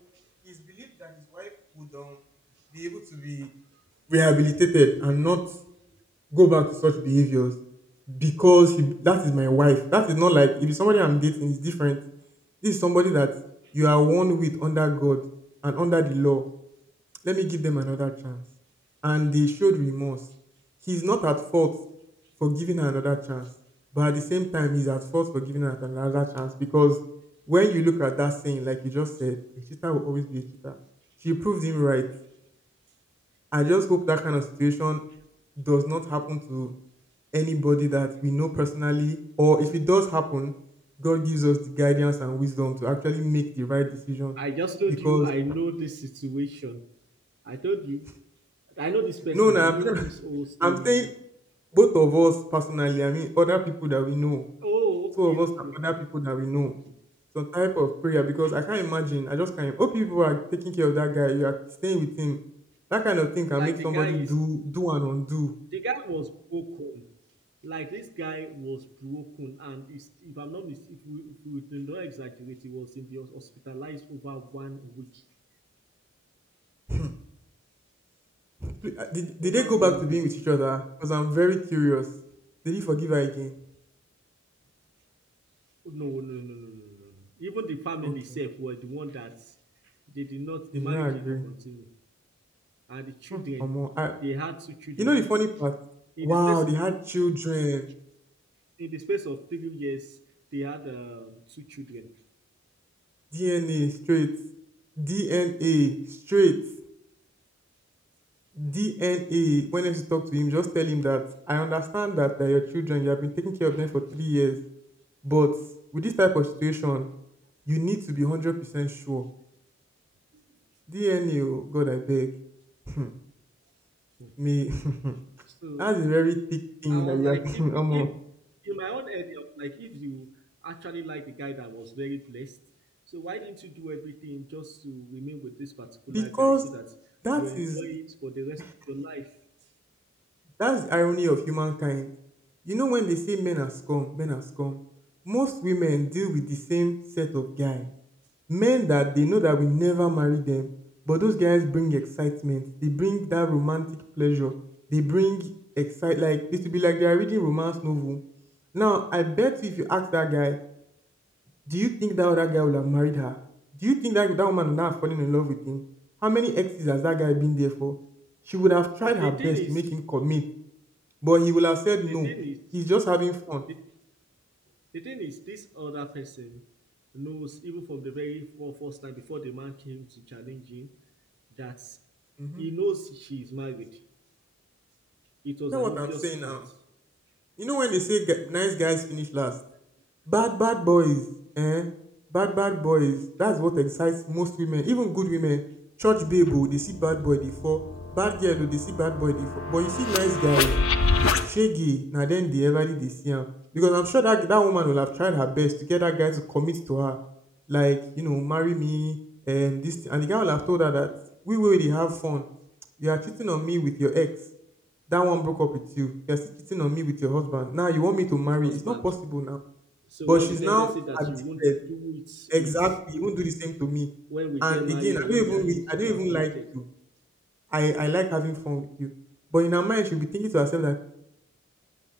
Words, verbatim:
He's believed that his wife would um, be able to be rehabilitated and not go back to such behaviors because he, that is my wife. That is not like if it's somebody I'm dating, it's different. This is somebody that you are one with under God and under the law. Let me give them another chance. And they showed remorse. He's not at fault for giving her another chance, but at the same time, he's at fault for giving her another chance because when you look at that saying, like you just said, a cheater will always be a cheater. She proved him right. I just hope that kind of situation does not happen to anybody that we know personally, or if it does happen, God gives us the guidance and wisdom to actually make the right decision. I just told you because I know this situation. I told you. I know this person. no, no, I know I'm, this whole I'm story. saying both of us personally. I mean, other people that we know, Oh, two of okay, us okay. and other people that we know, some type of prayer because I can't imagine. I just can't. Oh, people are taking care of that guy. You are staying with him. That kind of thing can Like make the guy somebody is do do and undo. the guy was broken. Like this guy was broken, and it's, if I'm not mis- if we, if we do not exaggerate, he was in the hos- hospitalized over one week. Uh, Did, did they Over go back to one being with week. each other? Because I'm very curious. Did he forgive her again? No, no, no, no, no, no, no. Even the family Okay. itself were the one that they did not. The Did not marriage did not agree. continue, and the children, Um, I, they had two you know the children funny part? in the Wow, space they had children. in the space of three years. They had uh, two children. D N A straight. D N A straight. D N A. When you talk to him, just tell him that I understand that they're your children. You have been taking care of them for three years. But with this type of situation, you need to be one hundred percent sure. D N A, oh, God, I beg. Me. So That's a very thick I thing that was you like, if are. if um, in my own area, like if you actually like the guy that was very blessed, so why didn't you do everything just to remain with this particular guy so because that that you is enjoy it for the rest of your life? that's the irony of humankind. You know when they say men are scum, men are scum. Most women deal with the same set of guy. Men that they know that will never marry them, but those guys bring excitement. They bring that romantic pleasure. They bring excite like this to be like they are reading romance novel. Now I bet you if you ask that guy, do you think that other guy would have married her? Do you think that that woman would not have fallen in love with him? How many exes has that guy been there for? She would have tried The her thing best to make is, him commit, but he will have said the no. thing is, He's just having fun. the, the thing is, this other person knows even from the very fir- first time before the man came to challenge him that Mm-hmm. he knows she is married. It was You know an what I'm obvious saying now? fact. You know when they say gu- nice guys finish last, bad bad boys, eh? Bad bad boys. That's what excites most women, even good women. Church babe, oh, they see bad boy they fall. Bad girl, oh, they see bad boy they fall. But you see nice guys, shaggy. Now then they ever they see him because I'm sure that that woman will have tried her best to get that guy to commit to her, like you know, marry me and this, and the guy will have told her that we will really have fun. You are cheating on me with your ex. That one broke up with you. You're still cheating on me with your husband. Now you want me to marry. It's not Husband. possible now. So But when the she's now tendency that you won't addicted. do it with Exactly. You won't do the same to me. when we get And again, I married don't and we even are re- I don't even like committed. you. I, I like having fun with you. But in her mind, she'll be thinking to herself that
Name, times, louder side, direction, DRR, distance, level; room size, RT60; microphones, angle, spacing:
voice 1, 0.5-1.5 1.8-2.2 2.7-3.5 4.1-5.4 6.3-7.5 8.1-12.0 12.6-13.3 13.7-15.2 15.6-16.4 17.2-18.4 19.0-20.2 20.9-21.7 22.4-23.5 23.9-27.0 27.5-29.4 29.8-30.7 31.2-32.0 33.5-35.0 35.6-36.7 37.3-40.5 41.0-44.4 45.0-45.3 49.3-50.0 50.6-51.1 51.7-54.4 55.2-55.5 55.7-56.7 57.3-60.4 60.6-61.5 61.8-62.4 62.9-65.5 76.9-77.1 78.6-82.1 82.6-83.5 90.7-91.4 93.3-94.1 95.0-95.7 96.2-97.9 103.3-104.3 105.0-106.6 108.5-111.2 111.5-114.6 115.2-115.5 115.9-117.1 117.7-119.2 120.9-122.3 122.9-123.1 124.4-125.1 125.8-128.1 136.1-136.6 137.2-137.8 140.6-142.1 142.7-144.8 145.3-147.9 148.5-150.7 151.1-153.9 154.2-154.5 154.9-155.5 155.8-158.2 158.7-160.6 161.7-163.4 163.8-165.8 166.2-167.9 168.5-170.4 171.2-172.3 172.7-173.6 182.4-182.6 185.7-186.6 187.6-189.5 190.3-191.2 191.6-191.9 192.3-195.6 196.0-197.8 198.1-200.7 201.4-203.4 203.7-207.2 207.7-209.2 209.5-211.1 211.5-212.4 213.0-214.3 215.1-215.7 216.0-216.4 216.7-219.6 220.3-220.9 221.2-221.3 221.6-221.7 222.5-224.1 224.6-226.8 227.7-229.1 229.5-230.9, right 1 dB, 10° right, 8 dB, 0.6 m, -24 dB
voice 2, 44.4-46.8 47.4-48.1 48.8-51.1 54.6-55.7 56.6-56.7 63.5-64.3 65.7-67.1 67.6-75.2 79.4-80.2 85.8-89.4 90.1-91.9 92.9-93.7 94.2-95.3 96.2-96.6 98.8-100.2 100.5-102.1 108.7-108.8 113.7-113.9 120.3-120.4 124.2-124.3 125.6-125.9 126.9-127.6 127.9-128.1 128.6-130.3 130.6-132.5 133.1-136.8 137.3-139.3 169.2-169.8 172.1-172.6 173.7-173.8 174.9-176.6 177.1-180.9 181.6-182.0 182.6-183.9 185.4-186.6 218.6-219.1 220.1-221.6 221.9-222.7 224.3-226.7, right 2 dB, 55° right, 10 dB, 0.7 m, -34 dB
sound 1, 196.0-196.1 196.5-201.4, left 3 dB, 80° left, 0.8 m, -27 dB
9.4 x 8.6 x 4.2 m, 0.80 s
head